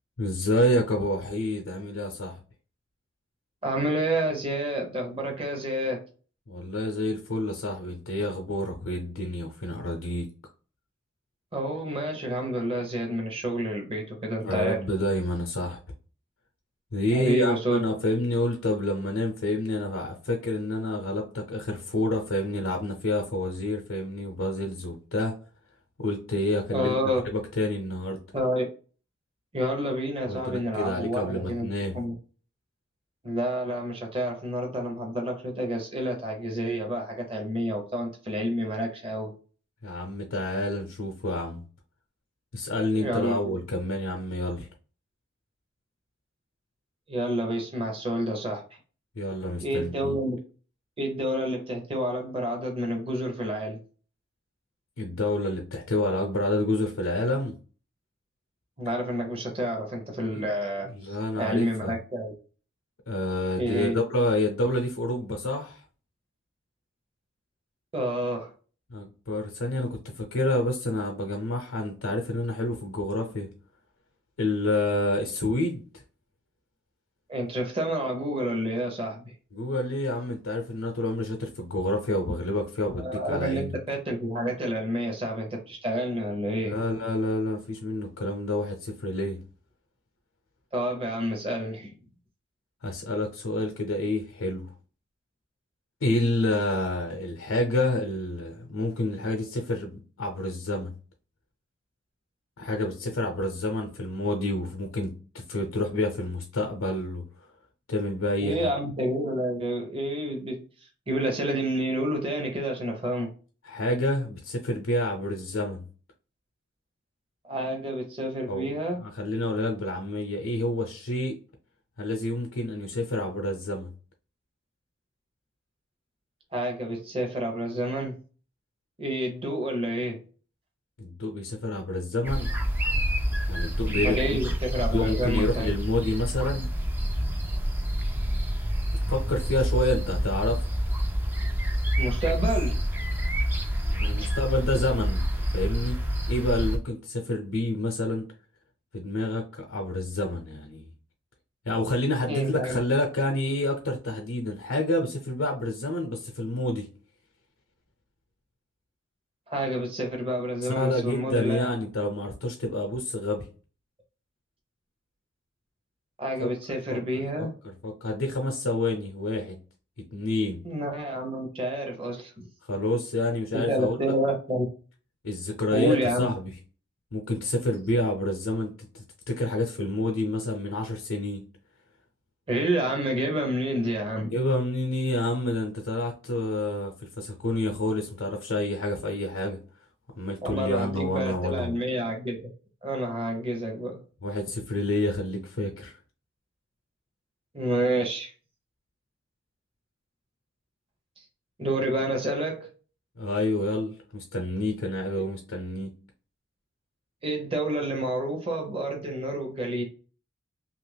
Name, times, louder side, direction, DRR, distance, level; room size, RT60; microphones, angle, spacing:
voice 1, 0.2-2.4 6.5-10.3 14.4-15.8 16.9-25.4 26.0-26.9 27.3-28.2 30.3-32.0 39.8-41.6 42.5-44.7 49.2-50.1 55.0-57.5 60.3-60.4 60.8-61.9 63.1-65.8 68.9-73.5 74.4-75.8 79.5-83.7 86.6-89.4 92.8-94.7 96.0-100.9 102.6-105.1 105.5-107.2 107.9-108.7 113.6-115.8 118.5-118.7 119.0-121.4 122.0-123.9 131.0-132.5 133.5-134.4 134.8-136.7 139.1-140.6 143.8-145.2 145.5-146.0 146.3-148.3 148.9-150.8 151.7-156.9 160.8-163.5 166.4-166.5 166.9-167.0 167.4-169.6 170.1-170.6 172.7-174.0 175.2-176.5 177.1-181.4 184.3-189.6 190.2-191.8 194.2-195.9 203.2-205.9, left 1 dB, 85° left, 2 dB, 0.6 m, -28 dB
voice 2, 3.6-6.1 11.5-14.8 17.1-17.8 26.7-27.2 28.3-28.7 29.5-31.7 31.9-32.1 33.2-39.3 43.0-43.5 47.1-48.6 49.6-50.4 51.0-53.8 58.8-60.9 61.4-62.3 63.6-64.0 67.9-68.5 77.3-79.3 82.9-86.8 90.7-91.9 108.4-110.6 111.1-113.3 117.4-119.0 126.5-128.1 129.0-130.2 133.9-135.7 142.0-142.8 144.2-144.3 152.3-152.8 159.5-161.7 166.2-167.5 170.6-172.5 173.7-174.7 175.7-176.3 182.5-184.3 190.4-192.5 192.8-194.0 197.5-198.3 201.6-202.7 207.2-209.8, right 1 dB, 25° right, 2 dB, 0.7 m, -29 dB
sound 1, 132.2-146.8, equal, 10° right, 0.3 m, -27 dB
2.9 x 2.5 x 3.3 m, 0.37 s
head